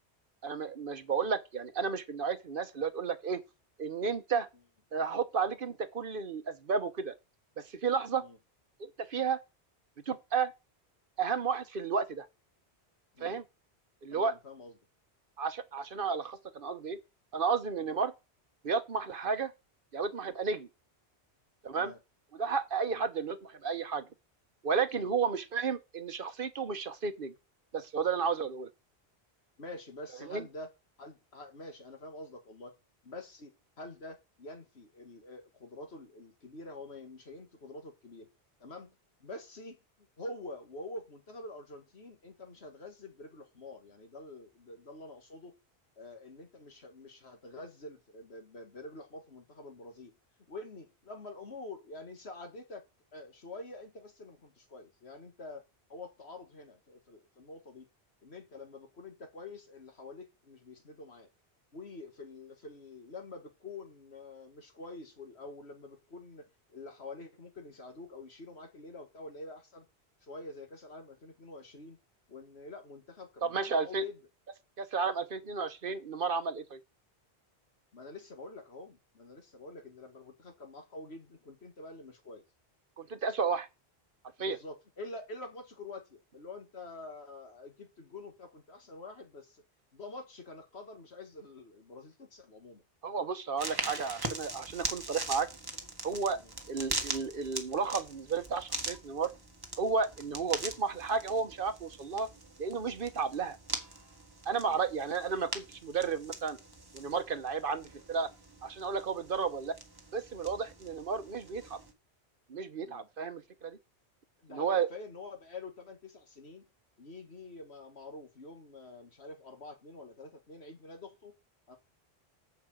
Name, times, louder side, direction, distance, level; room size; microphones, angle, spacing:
voice 1, 0.4-3.4 3.8-4.5 4.9-7.1 7.7-8.2 8.8-9.4 10.1-10.5 11.2-12.3 13.2-13.4 14.0-14.3 15.4-17.0 17.3-18.1 18.6-19.5 19.9-20.7 21.6-21.9 22.4-24.1 24.6-27.3 27.7-28.7 30.3-30.4 73.4-74.0 74.8-76.8 83.0-83.7 84.4-84.6 93.0-95.5 96.0-96.4 96.7-99.3 99.8-102.3 102.6-103.6 104.5-106.6 106.9-108.3 108.6-109.7 110.1-111.8 112.5-113.8 114.5-114.9, right 5 dB, 55° right, 1.0 m, -32 dB
voice 2, 14.1-14.7 17.8-17.9 21.7-22.0 22.9-23.0 24.9-25.1 29.6-30.7 31.0-32.7 33.0-38.3 38.6-39.8 40.2-45.6 46.0-50.1 50.5-52.8 53.1-57.9 58.2-61.3 61.7-69.9 70.2-72.0 72.3-74.2 77.9-82.4 84.4-89.6 89.9-92.8 94.9-95.0 96.4-96.5 104.7-104.8 112.8-113.1 114.4-116.7 117.0-121.3 121.7-121.8, left 2 dB, 75° left, 2.2 m, -47 dB
sound 1, 93.6-111.9, right 2 dB, 20° right, 1.4 m, -42 dB
8.4 x 5.7 x 7.7 m
omnidirectional pair, 1.1 m